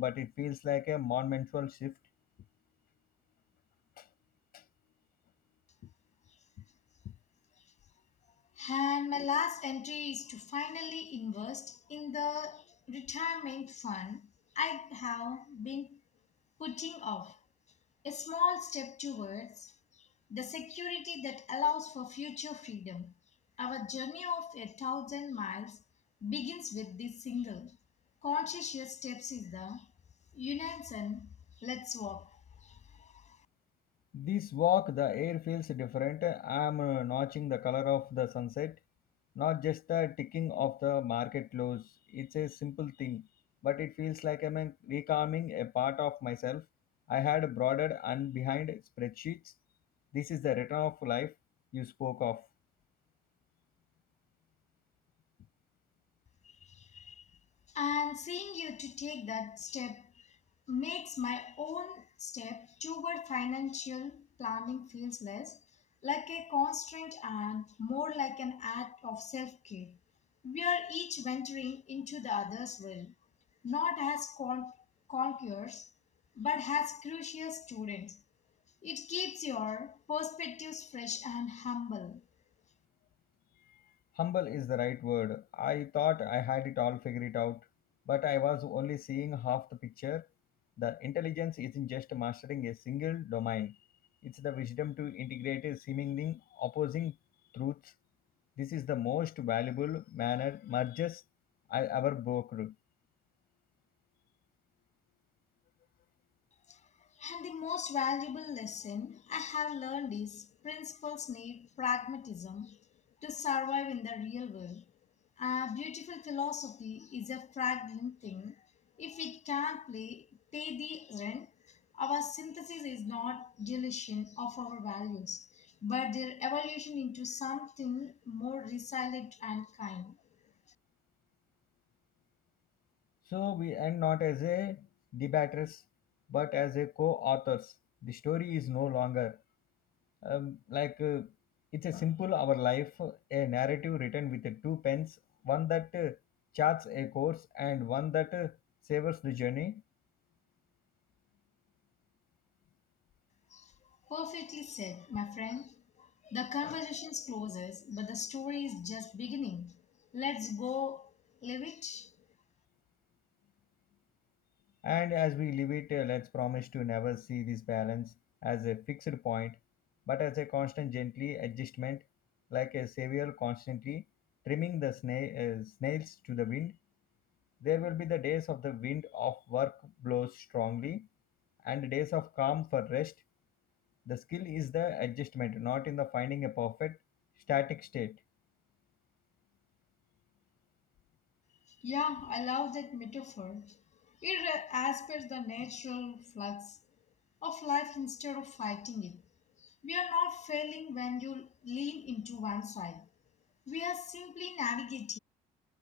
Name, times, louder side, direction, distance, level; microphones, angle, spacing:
voice 1, 0.0-1.9 4.0-4.1 4.5-4.6 8.6-8.7 34.1-38.8 39.4-43.2 43.6-46.6 47.1-49.5 50.1-51.3 51.7-52.5 84.2-87.6 88.1-90.3 90.8-93.7 94.2-97.1 97.5-97.9 98.6-101.2 101.7-102.7 133.3-134.9 135.1-135.8 136.3-137.7 138.0-139.4 140.2-141.3 141.7-145.2 145.4-146.2 146.5-148.6 148.9-149.8 156.6-156.7 164.8-168.1 168.4-169.6 170.1-172.0 172.5-174.0 174.5-176.8 177.6-181.1 181.6-183.1 184.1-187.0 187.5-188.2, left 12 dB, 65° left, 5.8 m, -33 dB
voice 2, 8.6-14.3 14.6-16.0 16.6-17.4 18.0-19.7 20.3-23.1 23.6-25.8 26.2-27.8 28.2-29.9 30.3-31.3 31.6-32.4 32.6-33.1 56.8-57.2 57.7-60.2 60.7-65.6 66.0-70.0 70.4-73.1 73.6-74.8 75.1-75.9 76.4-78.2 78.8-82.2 106.7-106.8 107.2-112.8 113.2-114.8 115.4-118.6 119.0-121.5 121.9-130.2 153.5-153.7 154.0-155.8 156.2-159.7 160.1-162.1 191.8-193.8 194.2-196.8 197.4-199.2 199.6-203.1 203.7-205.2, left 7 dB, 45° left, 7.6 m, -37 dB
cardioid pair, 110°, 17 cm